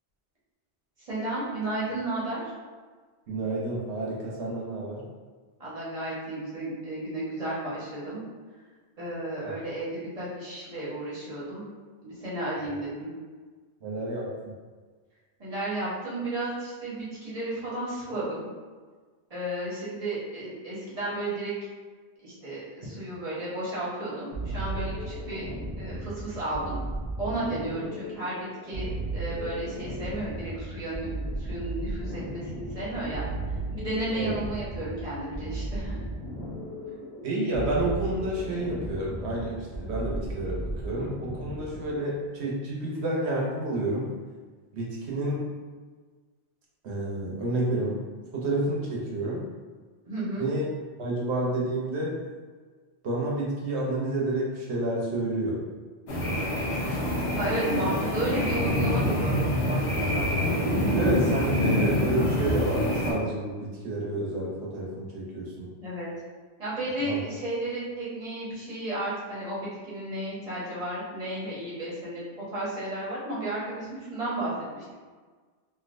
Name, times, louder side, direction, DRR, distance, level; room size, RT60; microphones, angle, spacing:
voice 1, 1.0-2.4 5.6-8.2 9.0-11.6 12.0-13.1 15.4-18.4 19.3-21.5 22.2-25.4 25.8-26.8 27.2-33.2 33.7-36.0 50.1-50.5 57.3-60.3 65.8-66.1 66.6-72.2 72.5-74.9, right 1 dB, 35° right, -8 dB, 1.0 m, -33 dB
voice 2, 3.3-5.0 9.4-9.5 12.6-12.7 13.8-14.5 34.1-34.3 37.2-44.1 44.7-45.5 46.8-48.0 48.3-49.4 50.4-50.6 51.0-52.2 53.0-55.6 60.9-65.7 67.1-67.2, right 1 dB, 70° right, -4 dB, 1.1 m, -30 dB
sound 1, 24.3-41.9, right 2 dB, 30° left, 0.9 m, -35 dB
sound 2, 56.1-63.1, equal, 70° left, 1.0 m, -26 dB
3.2 x 2.6 x 2.5 m, 1.4 s
omnidirectional pair, 1.2 m